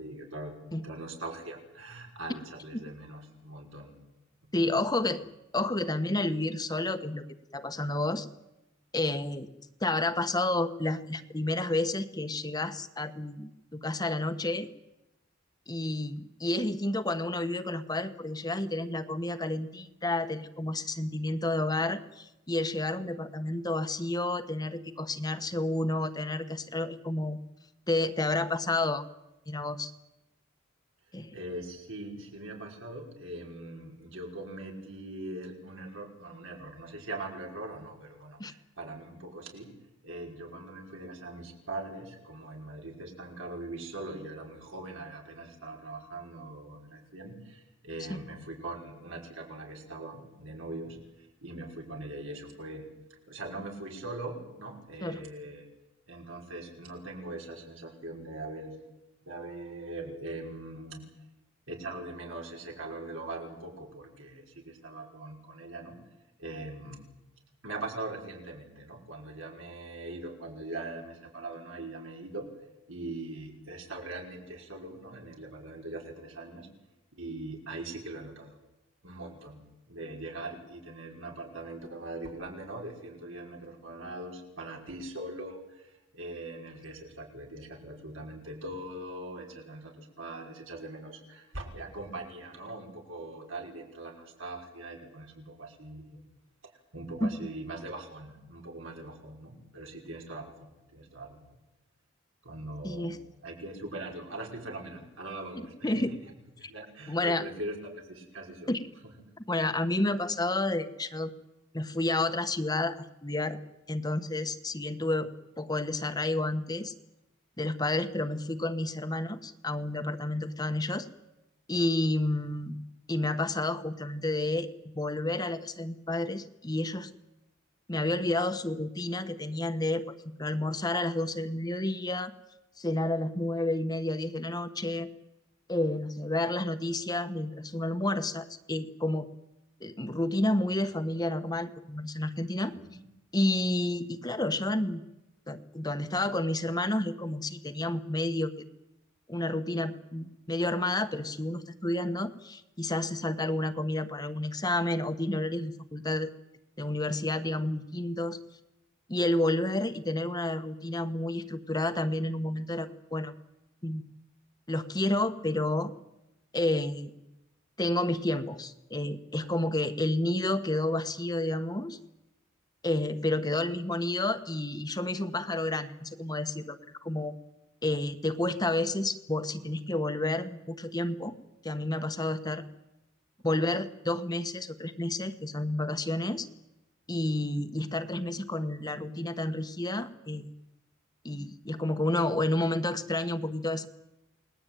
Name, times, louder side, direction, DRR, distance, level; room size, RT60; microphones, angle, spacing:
voice 1, 0.0-4.0 4.5-5.0 31.3-39.7 40.0-52.9 53.3-55.7 56.1-58.8 59.3-61.0 61.7-66.0 66.4-67.0 67.6-72.5 72.9-76.7 77.1-78.6 79.0-96.2 96.9-101.4 102.4-106.1 106.6-108.8 142.7-143.0, right 2 dB, 85° right, 1 dB, 6.0 m, -41 dB
voice 2, 4.5-5.2 5.5-7.2 7.5-8.3 8.9-9.5 9.8-14.7 15.7-27.4 27.9-29.0 29.5-29.9 31.1-31.3 38.4-38.5 48.1-48.2 55.0-55.2 97.2-97.3 102.8-103.2 105.8-106.1 106.6-106.7 107.1-107.4 108.7-108.8 109.5-111.3 111.7-113.6 113.9-115.3 115.6-116.9 117.6-121.1 121.7-122.8 123.1-127.1 127.9-132.3 132.8-135.1 135.7-139.3 139.8-142.7 143.3-145.0 145.5-148.6 149.3-156.3 156.8-158.4 159.1-163.3 163.8-164.0 164.7-165.9 166.5-167.1 167.8-172.0 172.8-177.4 177.8-181.3 181.6-182.6 183.4-186.5 187.1-190.5 191.2-193.9, left 2 dB, 20° left, 9 dB, 1.2 m, -30 dB
28.5 x 20.0 x 9.2 m, 0.93 s
head